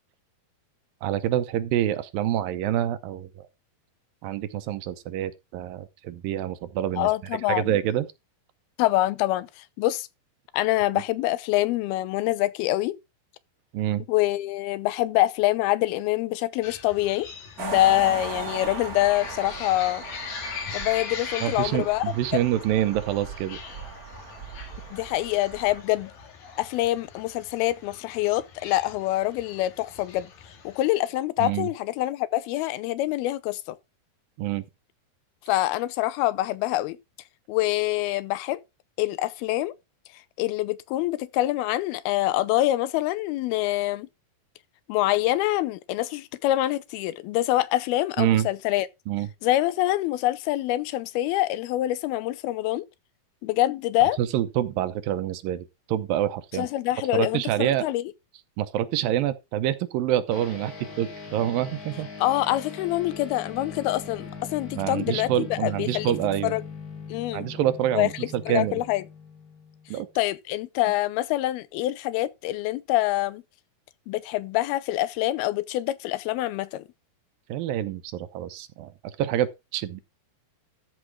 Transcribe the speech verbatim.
على كده بتحبي أفلام معينة، أو عندك مثلا مسلسلات آه، بتحبيها مفضلة اه بالنسبة لك، حاجة طبعا. زي كده؟ طبعا طبعا. بص، انا بحب افلام منى زكي قوي، امم. وبحب افلام عادل امام بشكل مش طبيعي ده. يعني الراجل ده بصراحة ربنا يديله طول مفيش العمر بقى مفيش منه بجد. اتنين، ده خلاص كده. دي حقيقة، دي حقيقة بجد. افلام، مسلسلات، مسرحيات، لا هو راجل تحفة بجد. وكل الافلام بتاعته، امم. الحاجات اللي انا بحبها فيها ان هي دايما ليها قصة. امم. فانا بصراحة بحبها قوي. وبحب الافلام اللي بتكون بتتكلم عن آه، قضايا مثلا آه، معينة الناس مش بتتكلم عنها كتير، ده سواء أفلام أو امم. مسلسلات. امم. زي مثلا مسلسل لام شمسية اللي هو لسه معمول في رمضان. بجد ده مسلسل توب على فكرة، بالنسبة لي توب أوي حرفيا. المسلسل ده ما حلو قوي، هو انت اتفرجتش اتفرجت عليه. عليه؟ ما اتفرجتش عليه، أنا تابعته كله يعتبر من على التيك توك، فاهمة؟ اه على فكرة انا بعمل كده، انا بعمل كده اصلا اصلا تيك ما توك عنديش دلوقتي خلق بقى ما عنديش بيخليك خلق أيوه. تتفرج. ما امم عنديش خلق أتفرج على بيخليك مسلسل تتفرج على كل كامل. حاجة. لا. طيب انت مثلا ايه الحاجات اللي انت بتحبها في الافلام او بتشدك في الافلام عامة؟ خيال علمي بصراحة، بس آه، أكتر حاجة بتشد.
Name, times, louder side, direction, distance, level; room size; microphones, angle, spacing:
voice 1, 1.0-3.5 4.2-7.1 7.5-8.1 13.7-14.0 21.4-23.6 31.4-31.7 34.4-34.6 48.2-48.5 49.1-49.3 54.2-56.7 57.1-57.9 58.6-62.1 64.8-66.5 67.3-68.8 69.9-70.1 77.5-78.9 79.2-80.0, right 12 dB, 75° right, 2.4 m, -26 dB
voice 2, 7.0-7.8 8.8-10.1 10.5-13.0 14.1-17.3 17.6-20.0 20.7-22.0 24.9-26.1 26.6-30.3 30.6-33.8 35.5-37.0 37.5-38.6 39.0-39.7 40.4-44.1 44.9-48.9 49.4-52.8 53.4-54.2 56.5-58.1 62.2-66.1 66.4-66.6 67.1-67.5 68.0-69.0 70.2-73.4 74.1-76.9, left 16 dB, 90° left, 2.6 m, -25 dB
sound 1, 16.6-30.8, left 6 dB, 70° left, 3.6 m, -41 dB
sound 2, 17.6-25.8, right 5 dB, 45° right, 1.1 m, -38 dB
sound 3, 60.3-70.0, left 5 dB, 30° left, 1.8 m, -40 dB
13.5 x 5.0 x 4.7 m
omnidirectional pair, 4.3 m